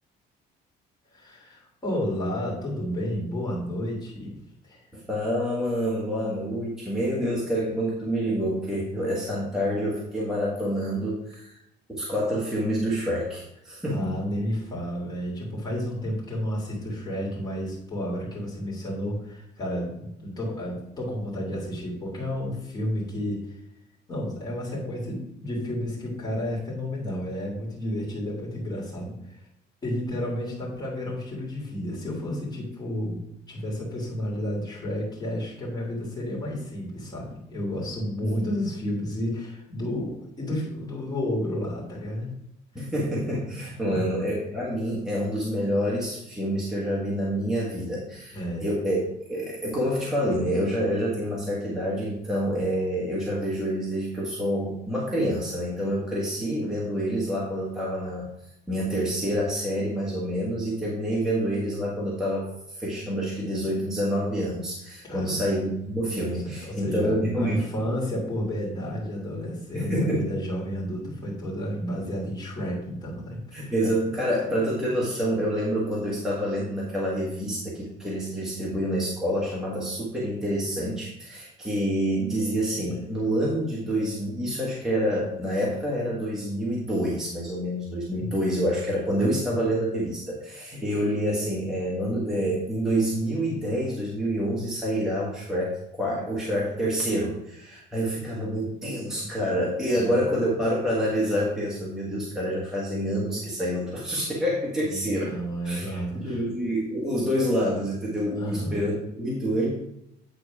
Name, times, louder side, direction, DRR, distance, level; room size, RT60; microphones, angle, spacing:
voice 1, 1.1-4.3 4.6-4.9 13.9-23.6 24.1-29.5 29.8-42.3 42.8-42.9 43.9-44.0 48.3-48.6 65.0-65.4 66.3-73.7 82.7-82.9 88.2-88.3 89.1-89.6 99.2-99.3 99.9-100.1 104.9-106.4 108.3-108.8, equal, 20° left, -4 dB, 2.9 m, -31 dB
voice 2, 4.9-11.5 11.9-14.1 38.2-38.5 42.7-49.0 49.3-58.3 58.7-67.8 69.7-70.2 73.5-105.3 105.6-109.7, equal, 5° right, -5 dB, 1.4 m, -27 dB
8.8 x 4.1 x 4.8 m, 0.82 s
cardioid pair, 165°, 19 cm